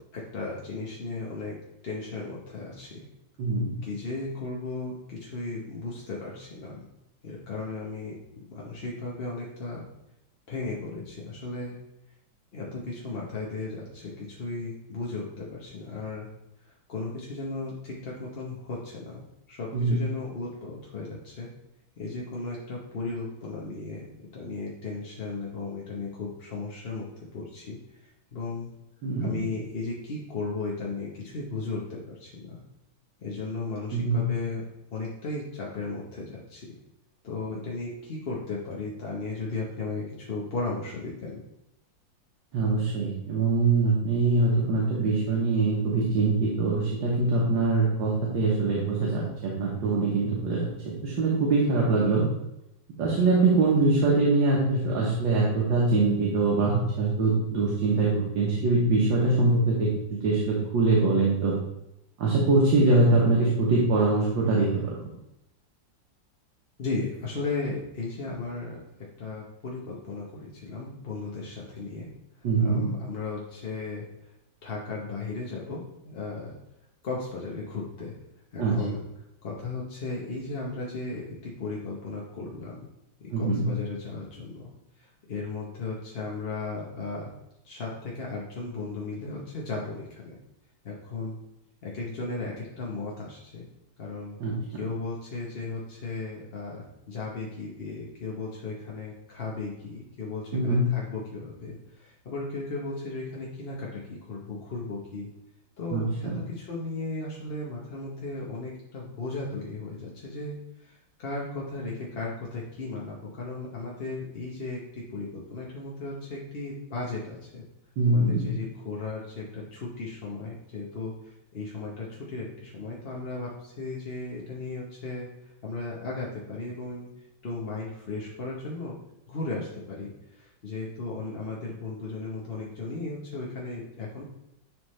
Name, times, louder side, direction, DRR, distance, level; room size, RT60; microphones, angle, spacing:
voice 1, 0.1-1.5 1.8-3.1 3.8-6.9 7.2-9.8 10.5-11.7 12.5-16.3 16.9-21.5 22.0-24.1 24.3-27.8 28.3-28.7 29.2-32.6 33.2-34.7 34.9-36.7 37.2-41.4 66.8-68.8 69.2-72.1 72.6-74.1 74.6-76.6 77.0-78.1 78.5-79.0 79.4-82.8 83.2-84.7 85.0-87.3 87.6-90.4 90.8-91.4 91.8-93.7 94.0-94.4 94.7-105.3 105.8-117.6 118.1-125.3 125.6-127.1 127.4-129.0 129.3-134.2, left 3 dB, 40° left, -4 dB, 0.9 m, -35 dB
voice 2, 3.4-3.7 19.7-20.0 29.0-29.3 33.9-34.3 42.5-50.6 51.0-52.3 53.0-61.5 62.2-65.0 72.4-72.9 78.6-78.8 83.3-83.8 94.4-94.6 100.5-101.0 105.9-106.4 118.0-118.6, right 3 dB, 75° right, -4 dB, 1.8 m, -23 dB
10.5 x 3.6 x 3.2 m, 0.88 s
omnidirectional pair, 2.0 m